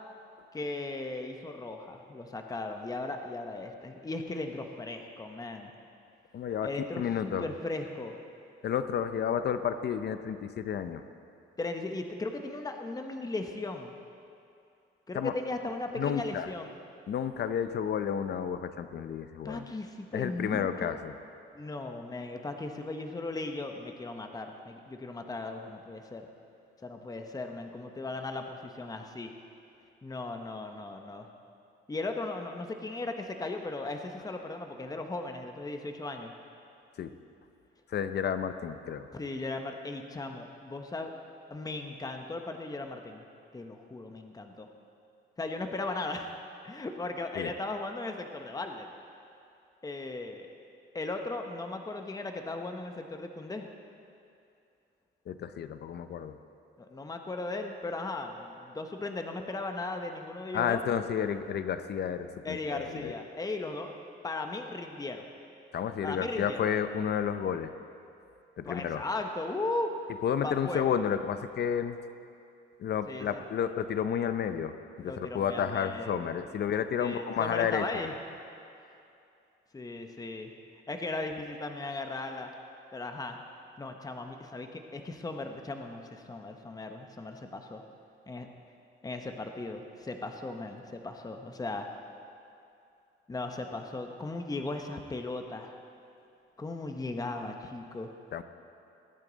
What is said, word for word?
que hizo Roja, lo sacaron y ahora, y ahora este. Y es que él entró fresco, man. ¿Cómo lleva Él quince entró minutos? súper fresco. El otro llevaba todo el partido y tiene treinta y siete años. treinta y siete, y creo que tenía una, una mini lesión. Creo Estamos, que tenía hasta una pequeña nunca, lesión. Nunca había hecho gol en una UEFA Champions League ese jugador. Es el primero que hace. No, man, para que sepa, yo solo leí yo, me quiero matar. Yo quiero matar a algo, no puede ser. O sea, no puede ser, man. ¿Cómo te va a ganar la posición así? No, no, no, no. Y el otro, no, no, no sé quién era que se cayó, pero a ese sí se lo perdono porque es de los jóvenes, después de dieciocho años. Sí, ese es Gerard Martín, creo. Sí, Gerard Martín. Ey, chamo, vos sabes, me encantó el partido de Gerard Martín. Te lo juro, me encantó. O sea, yo no esperaba nada, porque sí. Él estaba jugando en el sector de Valde. Eh, el otro, no me acuerdo quién era que estaba jugando en el sector de Koundé. Esto sí, tampoco me acuerdo. No, no me acuerdo de él, pero ajá. Dos suplentes, no me esperaba nada de ninguno de ellos. Ah, entonces sí, Eric, Eric García era suplente. Eric García. Ey, los dos, para mí, rindieron. Estamos, sí, Eric García fue uno de los goles. El pues primero. Exacto. Uh, y pudo meter un segundo, lo que pasa es que lo, sí. la, lo, lo tiró muy al medio. Entonces lo, lo pudo atajar Sommer. Si lo hubiera tirado sí, un poco más a la derecha. Ahí. Sí, sí. Es que era difícil también agarrarla. Pero ajá. No, chamo, a mí, ¿sabéis qué? Es que Sommer, chamo, no sé, Sommer, Sommer, Sommer se pasó. En, en ese partido, se pasó, man, se pasó, o sea, no, se pasó. ¿Cómo llegó esa pelota? ¿Cómo llegaba, chico?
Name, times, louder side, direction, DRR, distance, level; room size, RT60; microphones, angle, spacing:
voice 1, 0.5-5.7 6.6-8.1 11.6-13.9 15.1-16.7 19.4-20.9 21.5-26.3 26.8-29.3 30.0-31.3 31.9-36.3 39.1-41.1 41.5-43.2 43.5-44.7 45.4-46.3 46.6-48.9 49.8-50.5 50.9-53.7 56.8-60.8 62.4-63.9 64.2-65.2 66.0-66.6 68.6-69.9 70.4-70.8 73.1-73.5 75.0-76.4 77.0-78.1 79.7-80.5 80.9-82.5 82.9-83.4 83.8-87.8 88.3-88.5 89.0-91.9 93.3-95.7 96.6-98.1, left 2 dB, 20° left, 4 dB, 1.0 m, -37 dB
voice 2, 6.3-6.7 7.0-7.5 8.6-11.0 15.1-15.3 15.9-16.5 17.1-19.7 20.1-21.1 37.0-37.1 37.9-39.1 47.4-47.5 55.3-56.4 60.5-63.1 65.7-67.7 68.6-69.0 70.2-72.0 72.8-78.0 98.3-98.4, left 8 dB, 55° left, 10 dB, 0.7 m, -31 dB
20.0 x 9.1 x 4.0 m, 2.6 s
cardioid pair, 90°, 20 cm